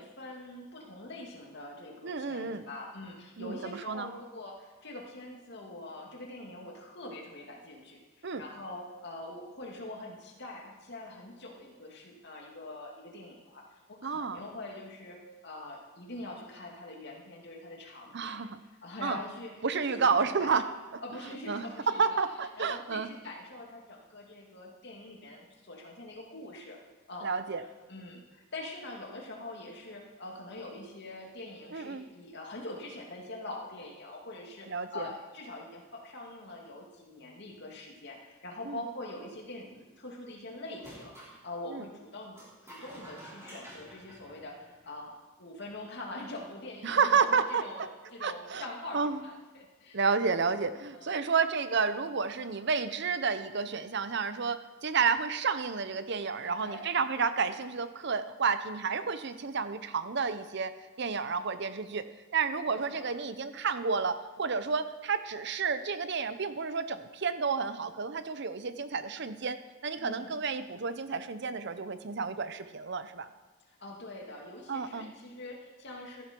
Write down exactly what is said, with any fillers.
分不同类型的这个嗯嗯嗯，片子吧。嗯，有一嗯，怎些时候么说呢？如果这个片子我这个电影我特别特别感兴趣，然嗯。后，呃，我或者说我很期待，期待了很久的一个是呃，一个一个电影的话，我肯定哦。会就是，呃，一定要去看它的原片，就是它的长片，然嗯，后去不是预告是吧？呃，不是预告不是预告，然后自己去嗯。感受它整个这个电影里面所呈现的一个故事，嗯。了解。嗯，但是呢，有的时候也是，呃，可能有一些电影是嗯嗯。以呃，很久之前的一些老电影，或者是，呃，了解。至少已经放上映了有几年的一个时间，然后包嗯。括有一些电影特殊的一些类型，呃，我会嗯。主动主动地去选择这些所谓的，呃，五分钟看完整部电影的这种这种账号儿去嗯，看，对。了解了解。所以说这个如果是你未知的一个选项，像是说接下来会上映的这个电影儿，然后你非对。常非常感兴趣的课话题，你还是会去倾向于长的一些电影儿啊，或者电视剧。但是如果说这个没错。你已经看过了，或者说它只是这个电影并不是说整篇都很好，可能它就是有一些精彩的瞬间，那你可能更愿意捕捉精彩瞬间的时候，就会倾向于短视频了，是吧？哦，对的，尤其是嗯嗯。其实像是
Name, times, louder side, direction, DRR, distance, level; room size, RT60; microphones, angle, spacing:
voice 1, 0.0-13.6 13.9-18.4 18.8-19.5 19.9-20.1 20.4-20.8 21.0-22.2 22.6-26.8 27.1-27.3 27.6-42.4 42.6-45.1 45.4-50.0 50.9-51.1 56.4-56.9 62.7-63.1 70.0-70.3 73.8-76.2, left 2 dB, 55° left, 0 dB, 2.5 m, -44 dB
voice 2, 2.0-2.6 3.4-4.1 8.2-8.4 14.0-14.4 18.1-18.6 19.0-19.2 19.6-20.7 21.5-23.1 27.2-27.6 31.7-32.1 34.7-35.1 38.7-38.8 41.7-41.8 46.8-47.9 48.2-48.6 48.9-49.2 49.9-73.3 74.7-75.1, right 5 dB, 60° right, 12 dB, 0.7 m, -31 dB
sound 1, 40.7-41.3 42.3-45.0, right 1 dB, 15° right, 5.0 m, -50 dB
15.0 x 11.5 x 4.5 m, 1.3 s
head